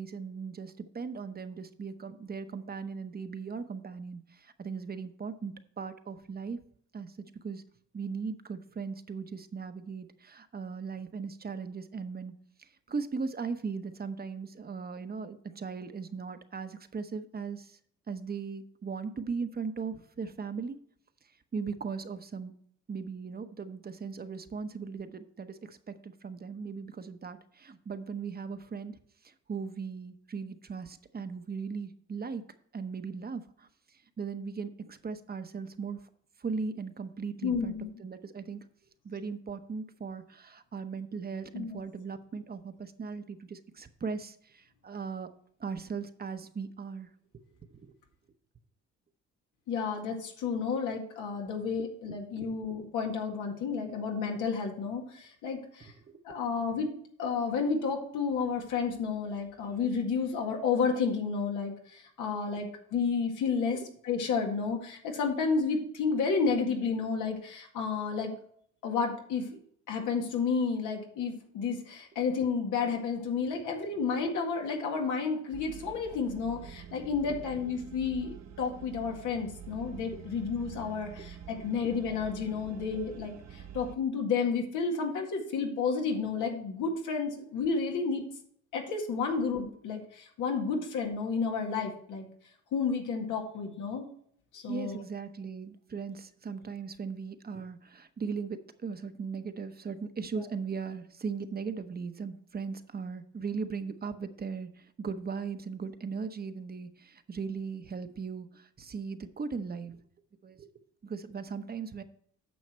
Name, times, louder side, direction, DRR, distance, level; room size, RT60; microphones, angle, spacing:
voice 1, 0.0-6.6 6.9-7.6 7.9-12.3 12.6-17.8 18.1-20.8 21.5-22.5 22.9-29.0 29.2-32.4 32.7-33.7 34.2-36.1 36.4-38.6 39.0-45.3 45.6-47.1 47.7-47.9 52.0-52.5 56.0-56.2 77.3-77.4 80.1-80.2 81.7-81.9 94.7-110.0 110.4-110.7 111.0-112.0, right 5 dB, 30° right, 9 dB, 0.9 m, -38 dB
voice 2, 37.4-37.9 41.5-41.8 49.7-55.9 56.2-56.9 57.2-68.4 68.8-69.5 69.9-88.3 88.7-92.3 92.7-94.0 94.5-95.0 100.4-100.5, left 5 dB, 85° left, 1 dB, 2.0 m, -31 dB
sound 1, 75.5-84.0, right 9 dB, 60° right, 1.0 m, -47 dB
9.5 x 6.3 x 4.4 m, 0.62 s
cardioid pair, 90°, 30 cm